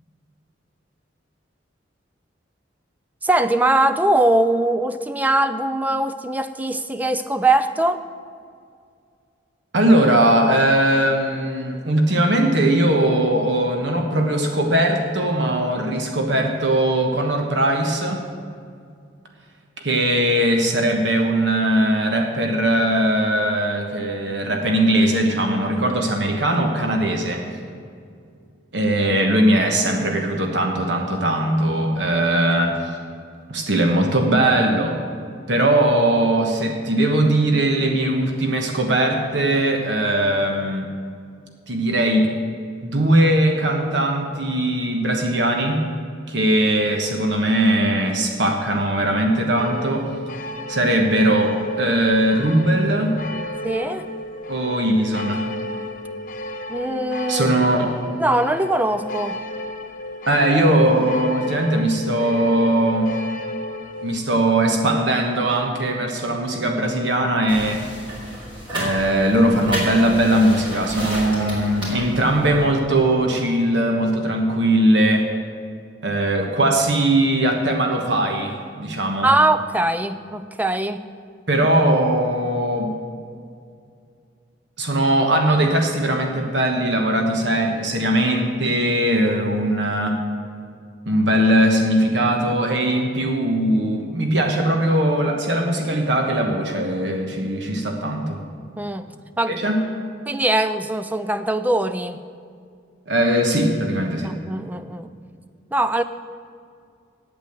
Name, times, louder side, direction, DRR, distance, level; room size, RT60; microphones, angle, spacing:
voice 1, 3.2-8.0 53.6-54.1 56.7-57.5 58.2-59.4 79.2-81.0 98.8-99.1 99.4-99.6 100.3-102.2 104.2-105.1 105.7-106.0, right 2 dB, 10° right, 11 dB, 0.4 m, -21 dB
voice 2, 9.7-18.2 19.8-27.4 28.7-33.0 33.5-35.0 35.5-40.9 41.7-42.3 42.8-45.8 46.3-50.1 50.7-53.2 54.5-55.5 57.3-58.0 60.3-63.1 64.0-67.8 68.7-75.3 76.0-79.3 81.5-82.9 84.8-90.2 91.1-98.4 99.5-99.8 103.1-104.3, right 1 dB, 65° right, 3 dB, 1.2 m, -20 dB
sound 1, 49.6-64.2, left 1 dB, 45° left, 0.7 m, -33 dB
sound 2, 67.5-72.6, equal, 25° right, 3.6 m, -32 dB
8.6 x 8.5 x 9.2 m, 2.3 s
head